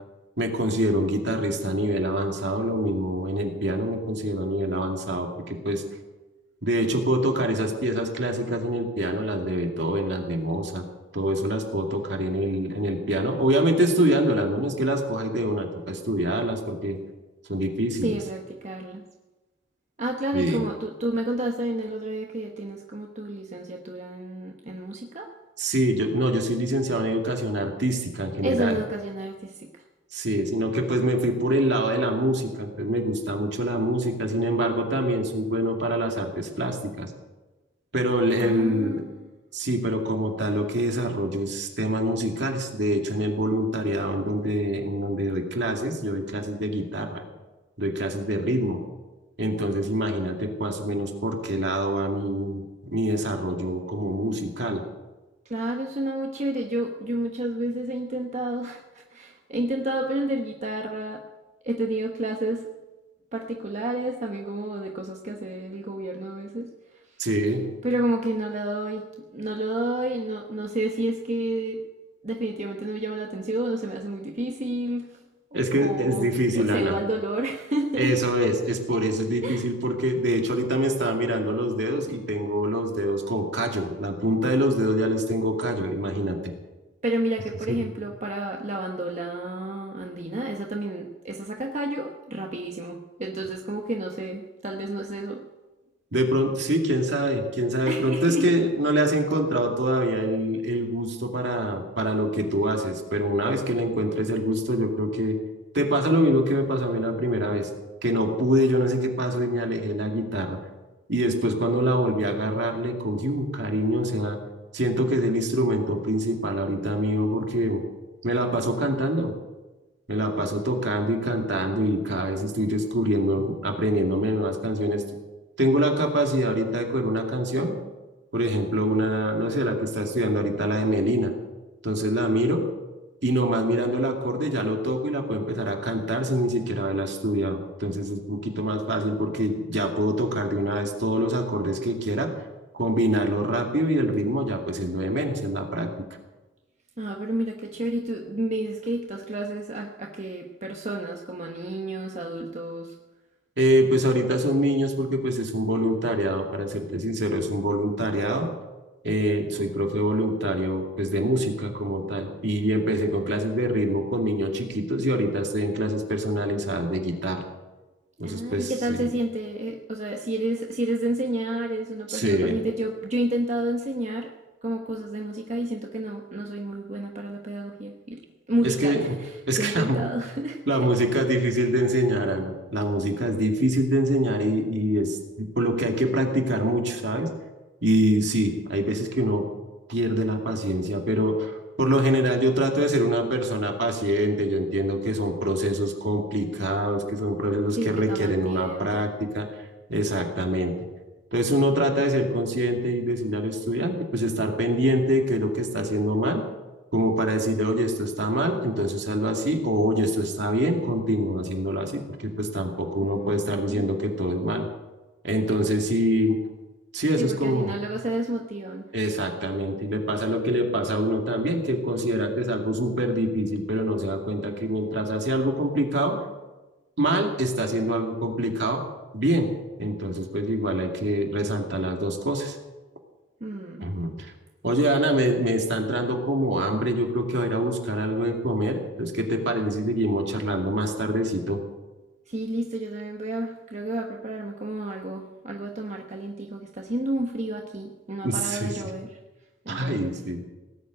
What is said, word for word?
Me considero un guitarrista a nivel avanzado, lo mismo en el piano me considero a nivel avanzado, porque pues de hecho puedo tocar esas piezas clásicas en el piano, las de Beethoven, las de Mozart, todo eso las puedo tocar en el, en el piano, obviamente estudiándolas, no es que las cojas de una, toca estudiarlas porque son Sí, difíciles. practicarlas. Ah, claro, y como tú, tú me contaste en el otro día que tienes como tu licenciatura en, en música. Sí, yo, no, yo soy licenciado en educación artística en Eso en general. educación artística. Sí, sino que pues me fui por el lado de la música, pues me gusta mucho la música, sin embargo también soy bueno para las artes plásticas, pero el, Ah, el- sí, pero como tal lo que desarrollo es temas musicales, de hecho en el voluntariado en donde, en donde doy clases, yo doy clases de guitarra, doy clases de ritmo, entonces imagínate más o menos por qué lado va mi, mi desarrollo como musical. claro, suena muy chévere. Yo, yo muchas veces he intentado, he intentado aprender guitarra, he tenido clases particulares, también como de cosas que hace el gobierno a veces, Sí. pero como que no la doy, no lo doy, no, no sé si es que definitivamente no me llama la atención, o se me hace muy difícil, Es que es o, o difícil, cedo al Ana. dolor. Eso es, es por eso es difícil porque de hecho ahorita me estaba mirando los dedos y tengo los dedos con callo, la punta de los dedos ya les tengo callo, imagínate. Pero mira que, por Sí. ejemplo, para la bandola andina, esa también, esa saca callo rapidísimo. Entonces, como que no sé, tal vez no es eso. De pronto, sí, quién sabe, quién sabe, de pronto es que no le has encontrado todavía el, el gusto para, para lo que tú haces, pero una vez que le encuentres el gusto, yo creo que te pasa lo mismo que me pasó a mí la primera vez, que no pude, yo no sé qué pasó y me alejé de la guitarra. Y después cuando la volví a agarrar, le cogí un cariño, o sea, siento que es el instrumento principal ahorita mío porque me la paso cantando. Me la paso tocando y cantando y cada vez estoy descubriendo, aprendiéndome nuevas canciones. Tengo la capacidad ahorita de coger una canción, por ejemplo, una, no sé, la que está estudiando ahorita, la de Melina. Entonces la miro y nomás mirando el acorde ya lo toco y la puedo empezar a cantar sin ni siquiera haberla estudiado. Entonces es un poquito más fácil porque ya puedo tocar de una vez todos los acordes que quiera, combinarlo rápido y el ritmo ya pues es lo de menos, es la práctica. Ah, pero mira qué chévere. Y tú me dices que dictas clases a, a qué personas, como a niños, adultos. Eh, pues ahorita son niños porque pues es un voluntariado, para serte sincero, es un voluntariado. Eh, soy profe voluntario pues de música como tal y empecé con clases de ritmo con niños chiquitos y ahorita estoy en clases personalizadas de guitarra. Entonces Ah, ¿y qué pues tal se sí, siente? Eh, O sea, si eres, si eres de enseñar, eres una persona paciente. sí. Yo, yo he intentado enseñar como cosas de música y siento que no, no soy muy buena para la pedagogía y- Es musical. que, es Lo he que la, intentado. la música es difícil de enseñar, Ana. La música es difícil de enseñar y, y es por lo que hay que practicar mucho, ¿sabes? Y sí, hay veces que uno pierde la paciencia, pero por lo general yo trato de ser una persona paciente. Yo entiendo que son procesos complicados, que son procesos que Sí, que toman requieren una tiempo. práctica, exactamente. Entonces uno trata de ser consciente y decirle al estudiante, pues estar pendiente de qué es lo que está haciendo mal como para decirle, oye, esto está mal, entonces hazlo así, o oye, esto está bien, continúa haciéndolo así, porque pues tampoco uno puede estar diciendo que todo es mal. Entonces sí, sí, Sí, eso es porque si no, luego como, se desmotivan. exactamente, y le pasa lo que le pasa a uno también, que considera que es algo súper difícil, pero no se da cuenta que mientras hace algo complicado, mal, está haciendo algo complicado, bien. Entonces pues igual hay que resaltar las dos cosas. Mm. Ujú. Oye, Ana, me, me está entrando como hambre. Yo creo que voy a ir a buscar algo de comer. Entonces, ¿qué te parece si seguimos charlando más tardecito? Sí, listo, yo también voy a, creo que voy a prepararme como algo, algo de tomar calientico, que está haciendo un frío aquí y no ha parado Sí, de sí. llover. Ay, Entonces, sí.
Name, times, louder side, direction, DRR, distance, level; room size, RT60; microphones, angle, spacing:
voice 1, 0.4-5.8 6.6-10.8 11.1-17.0 17.5-18.1 20.3-20.6 25.6-28.8 30.1-37.1 37.9-39.0 39.5-47.2 47.8-48.8 49.4-54.8 67.2-67.7 75.5-77.0 77.9-86.5 87.7-87.8 96.1-105.4 105.7-107.7 108.0-110.6 111.1-114.4 114.7-117.8 118.2-119.3 120.1-125.0 125.6-127.7 128.3-131.3 131.8-132.6 133.2-142.3 142.7-146.1 153.6-158.5 159.0-167.4 168.2-169.0 172.1-172.6 178.6-179.2 179.5-180.0 180.7-187.3 187.8-189.5 189.9-199.5 199.9-200.7 201.3-206.4 206.9-214.7 215.2-216.4 216.9-217.7 218.9-226.2 227.0-228.8 229.1-229.5 229.8-232.6 233.8-234.3 234.6-241.6 248.2-248.7 249.7-250.4, equal, 65° right, 2 dB, 2.3 m, -25 dB
voice 2, 18.0-19.0 20.0-25.3 28.4-29.8 38.4-39.3 55.4-61.2 61.6-62.6 63.3-67.3 67.8-69.1 69.3-71.8 72.2-75.2 75.5-76.3 76.5-78.2 79.4-79.6 87.0-95.5 97.8-98.6 147.0-153.0 168.2-174.3 174.6-178.2 178.5-180.9 197.7-199.2 213.0-213.9 217.2-218.9 233.4-233.9 242.3-249.2 249.6-250.1, right 1 dB, 35° right, 2 dB, 1.1 m, -30 dB
18.0 x 7.6 x 9.2 m, 1.1 s
head